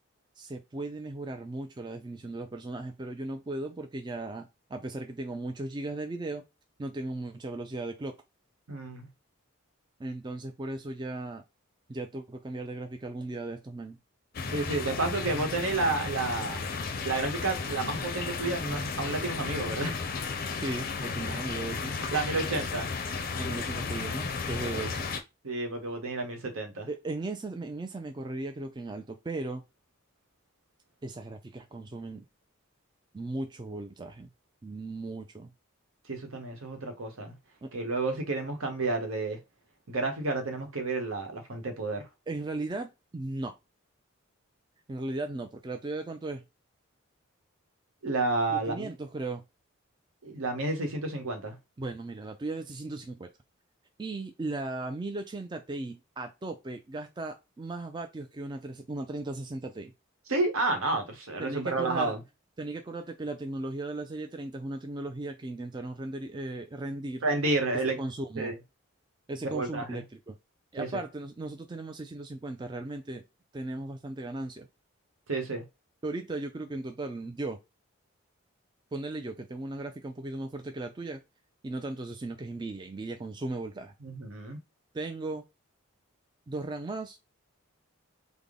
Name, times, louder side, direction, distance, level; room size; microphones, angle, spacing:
voice 1, 0.4-6.4 6.8-8.1 10.0-11.4 11.9-14.0 20.5-22.0 23.3-25.1 26.9-29.6 31.0-32.2 33.1-34.3 34.6-35.5 37.6-37.7 42.3-43.6 44.9-46.4 48.5-49.4 51.8-53.3 54.0-59.9 61.4-62.1 62.6-67.2 68.0-68.5 69.3-70.4 70.7-73.2 73.5-74.7 76.0-77.6 78.9-81.2 81.6-83.9 84.9-85.4 86.5-87.2, right 2 dB, 20° right, 0.3 m, -37 dB
voice 2, 8.7-9.1 14.5-16.7 17.0-19.9 21.3-21.4 22.0-22.9 24.6-24.9 25.4-26.9 36.1-37.3 37.7-39.4 39.9-42.0 48.0-48.9 50.2-51.6 60.3-62.2 67.2-68.0 68.4-68.5 69.5-70.0 70.8-71.0 75.3-75.6 84.0-84.6, right 3 dB, 80° right, 1.0 m, -30 dB
sound 1, 14.3-25.2, left 4 dB, 45° left, 0.5 m, -34 dB
3.5 x 2.1 x 3.6 m
head